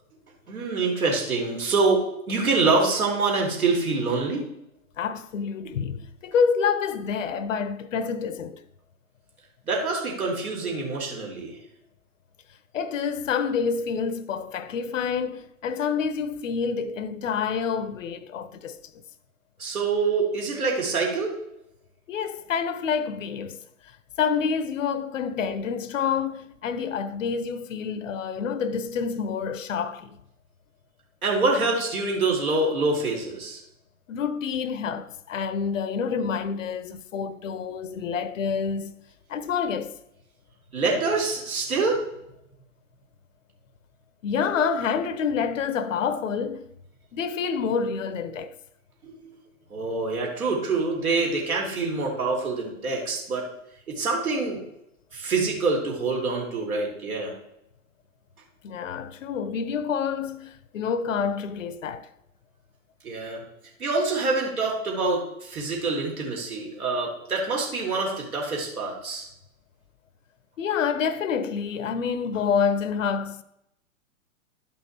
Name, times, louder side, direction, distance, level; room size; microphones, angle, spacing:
voice 1, 0.5-2.0 2.3-4.4 5.6-5.8 9.7-11.5 19.6-21.3 31.2-33.6 40.7-42.0 49.0-49.1 49.7-53.4 53.9-54.6 55.1-57.3 63.0-63.4 63.8-69.2, right 3 dB, 75° right, 3.2 m, -25 dB
voice 2, 5.0-8.6 12.7-18.8 22.1-23.9 24.2-30.2 34.1-38.9 39.3-39.9 44.2-46.7 47.1-48.6 58.6-62.1 70.6-73.4, left 6 dB, 60° left, 0.7 m, -28 dB
11.5 x 5.5 x 4.3 m
figure-of-eight pair, 110°, 44 cm